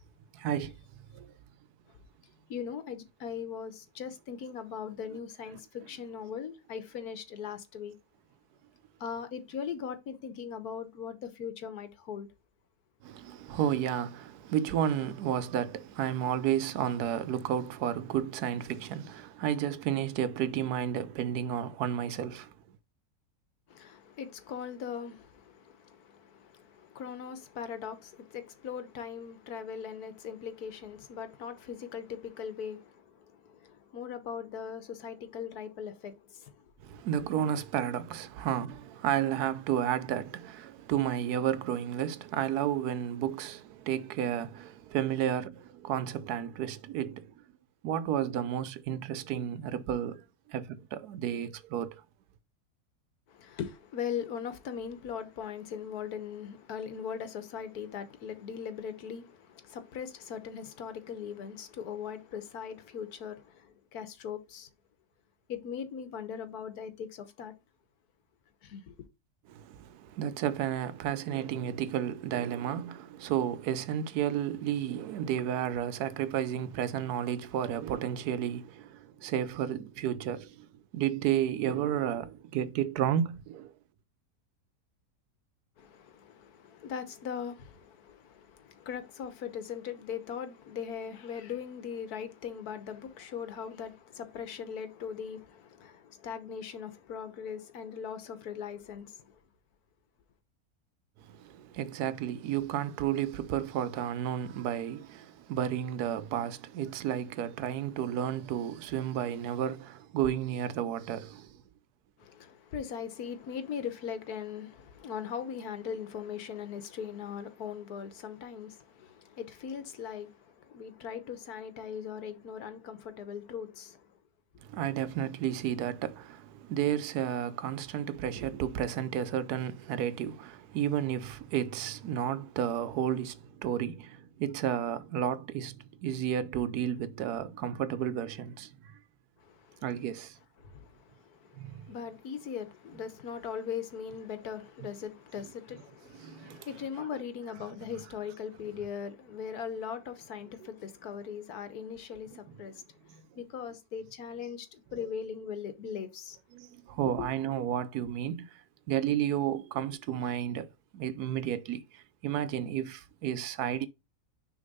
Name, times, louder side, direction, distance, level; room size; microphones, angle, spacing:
voice 1, 0.3-1.3 13.0-22.5 36.8-47.4 47.8-52.0 69.5-80.7 80.9-83.7 101.2-111.6 124.6-139.0 139.8-140.4 141.6-141.9 146.2-146.7 152.3-152.7 153.1-153.2 154.9-155.1 156.5-163.9, right 10 dB, 85° right, 1.2 m, -32 dB
voice 2, 2.5-7.9 9.0-12.3 23.7-36.5 53.3-64.7 65.5-67.5 68.6-68.9 85.8-99.3 112.2-124.1 139.4-139.8 140.6-152.8 153.3-156.4 157.2-157.3, left 7 dB, 75° left, 1.5 m, -40 dB
6.5 x 3.3 x 5.3 m
omnidirectional pair, 1.6 m